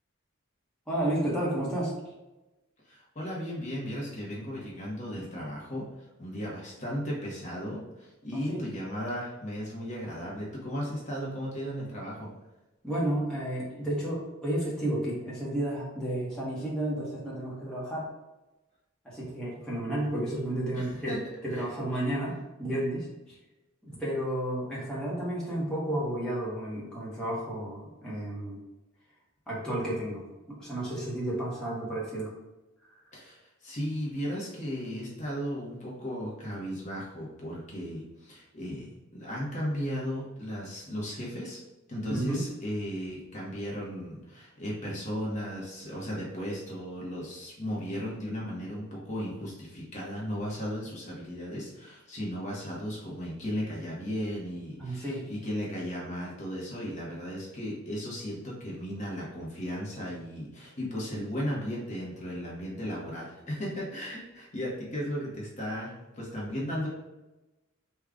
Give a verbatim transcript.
Hola Luis, ¿qué tal? ¿Cómo estás? Hola, bien, bien. Vieras que vengo llegando del trabajo, un día bastante pesado ¿Ah, y tu sí? llamada me es muy agradable. ¿Tú cómo has estado? ¿Cómo te ha ido en el trabajo? Bueno, eh, de hecho, hoy es festivo aquí, es el día de San Isidro, entonces no tenemos que trabajar, así que fenomenal, porque solamente tengo que, que trabajar mañana, viernes, pero en general también estoy un poco agobiado con el, con el trabajo eh, actual que tengo. O sea, no sé si a ti te pasa algo parecido. Si vieras que he estado un poco cabizbajo porque eh, han cambiado las, los jefes, entonces Ujú. eh, cambiaron eh, personas, o sea, de puesto, los movieron de una manera un poco injustificada, no basado en sus habilidades, sino basados como en quién le caía bien y, Ah, sí. y quién le caía mal, todo eso, y la verdad es que eso siento que mina la confianza y, y pues el buen ambiente dentro del ambiente laboral. ¿Y a ti qué es lo que te está, pues también dando?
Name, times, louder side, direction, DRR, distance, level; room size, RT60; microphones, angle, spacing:
voice 1, 0.9-1.9 8.3-8.6 12.8-18.1 19.0-21.1 21.4-23.4 23.9-28.6 29.5-32.3 42.1-42.4 54.8-55.3, right 1 dB, 5° left, -7 dB, 0.9 m, -32 dB
voice 2, 2.8-5.9 6.2-12.3 20.1-20.2 20.7-21.6 33.1-38.9 39.1-41.6 41.9-66.9, equal, 35° left, -4 dB, 0.9 m, -35 dB
3.6 x 2.3 x 3.4 m, 1.0 s
head